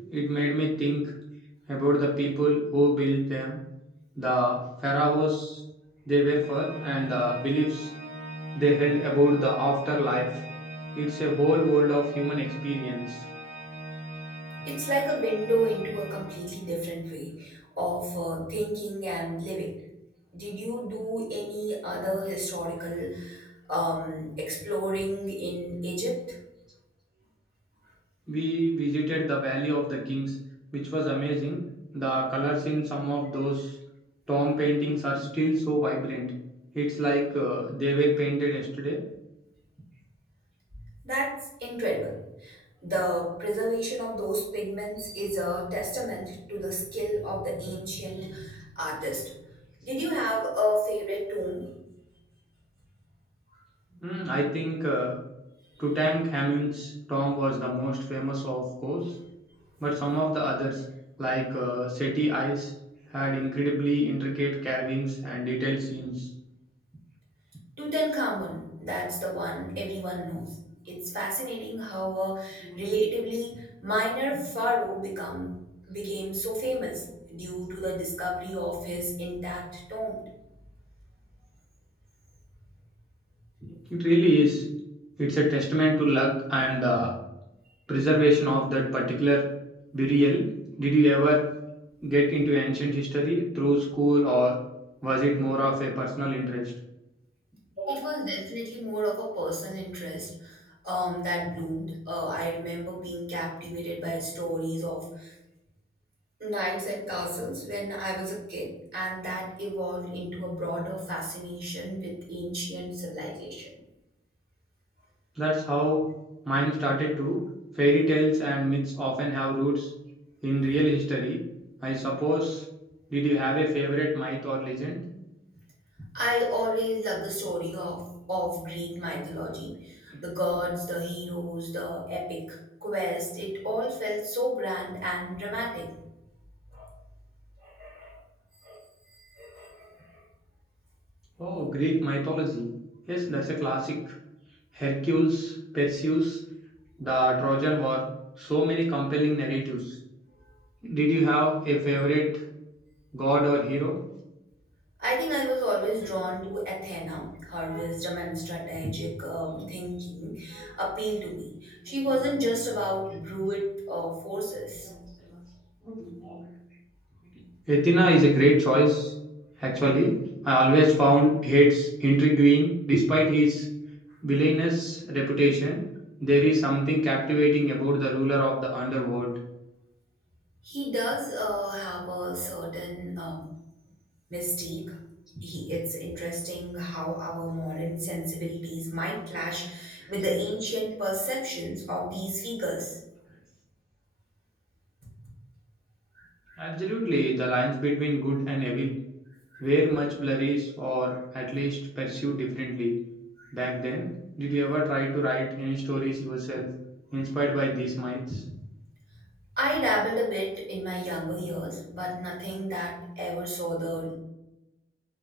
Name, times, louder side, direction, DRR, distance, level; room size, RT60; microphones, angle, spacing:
voice 1, 0.1-1.1 1.7-3.6 4.2-5.6 6.1-7.9 8.5-10.3 11.0-13.2 28.3-30.4 30.7-31.6 31.9-33.8 34.3-36.3 36.7-39.0 53.9-55.2 55.8-59.1 59.8-60.8 61.2-62.7 63.1-66.3 70.9-71.0 72.6-72.8 74.3-74.5 83.9-84.6 85.2-87.1 87.9-89.5 89.9-90.5 90.8-91.5 92.0-94.6 95.0-96.7 113.4-113.5 115.4-116.0 116.5-117.4 117.7-119.9 120.4-121.4 121.8-122.6 123.1-125.0 130.1-130.2 141.4-142.7 143.1-144.1 144.7-146.4 147.0-148.0 148.4-150.0 150.8-152.4 153.1-154.0 156.0-156.1 158.8-158.9 161.9-162.5 164.7-165.4 165.8-166.5 167.3-169.1 169.6-173.7 174.2-175.8 176.2-179.3 185.7-185.8 191.3-191.4 196.6-198.9 199.6-203.0 203.5-206.7 207.1-208.4, right 1 dB, 5° right, -6 dB, 0.4 m, -25 dB
Organ, 6.3-16.9, right 1 dB, 35° right, 1.1 m, -40 dB
voice 2, 14.6-19.7 20.3-26.4 41.0-49.5 49.8-51.6 55.7-55.8 67.8-70.6 70.8-75.5 75.9-80.3 97.8-105.3 106.4-113.7 126.1-136.0 136.7-136.9 137.6-138.2 138.6-138.8 139.1-140.2 155.0-164.9 180.6-183.4 184.3-185.0 185.4-193.0 196.1-196.6 199.5-199.7 203.4-203.5 209.6-214.1, equal, 55° right, -4 dB, 1.1 m, -31 dB
2.7 x 2.4 x 2.2 m, 0.88 s
head